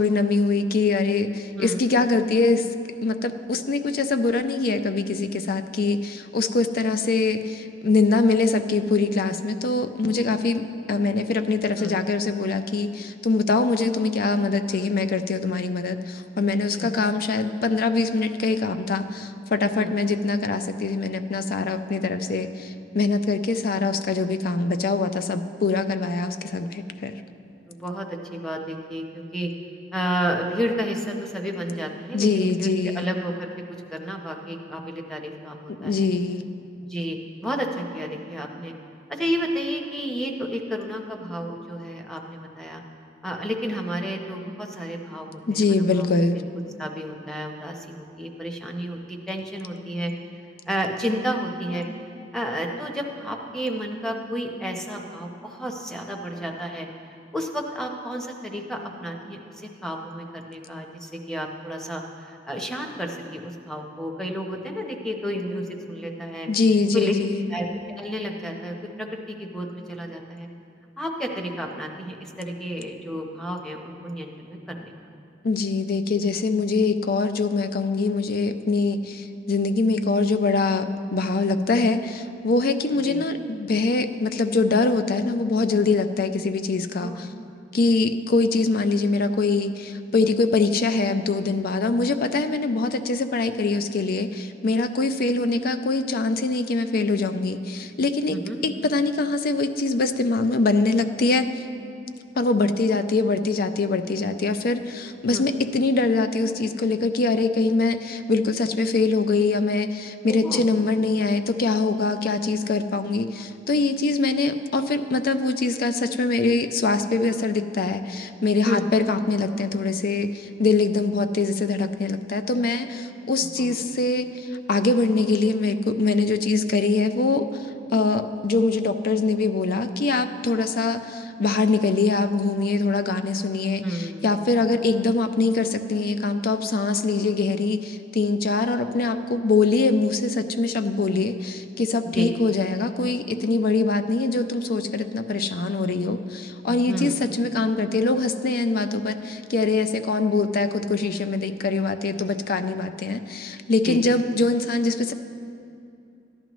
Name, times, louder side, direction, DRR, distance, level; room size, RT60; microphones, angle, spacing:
voice 1, 0.0-2.7 3.0-27.1 32.1-33.1 35.7-36.4 45.5-46.4 66.5-67.4 75.4-87.3 87.7-101.5 102.4-155.1, left 3 dB, 55° left, 10 dB, 0.5 m, -23 dB
voice 2, 16.8-17.2 19.7-19.9 27.7-29.5 29.9-33.6 33.9-36.1 36.8-37.2 37.4-38.7 39.1-42.8 43.2-46.5 46.8-50.1 50.7-51.9 52.3-56.9 57.3-66.5 66.9-67.1 67.5-67.7 68.0-70.5 71.0-74.9 83.0-83.2 87.0-87.3 98.3-98.6 105.3-105.4 110.3-110.7 118.6-118.9 123.6-123.8 133.8-134.3 142.1-142.3 146.7-147.2 153.8-154.0, equal, 5° left, 1 dB, 0.8 m, -31 dB
14.0 x 10.5 x 3.1 m, 2.5 s
head